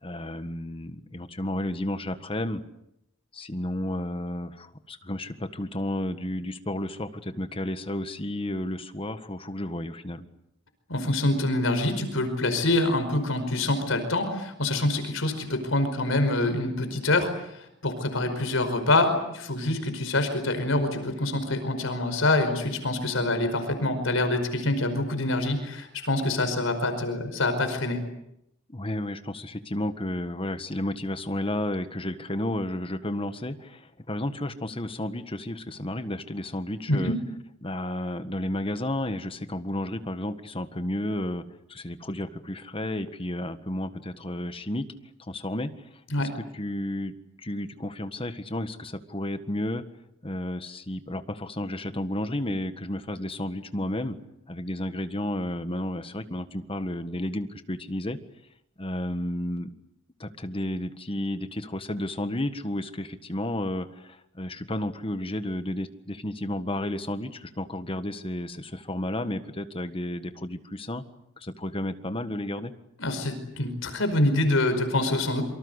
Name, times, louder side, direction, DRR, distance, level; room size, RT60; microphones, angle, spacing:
voice 1, 0.0-2.6 3.3-10.2 28.7-37.1 37.6-41.4 41.7-44.9 45.3-45.7 46.2-49.8 50.2-54.2 54.5-58.2 58.8-59.7 60.2-71.0 71.4-72.7, left 1 dB, 25° left, 10 dB, 1.6 m, -32 dB
voice 2, 10.9-28.0 36.9-37.2 46.1-46.3 73.0-75.4, left 2 dB, 75° left, 8 dB, 5.1 m, -26 dB
27.0 x 24.5 x 8.2 m, 0.81 s
head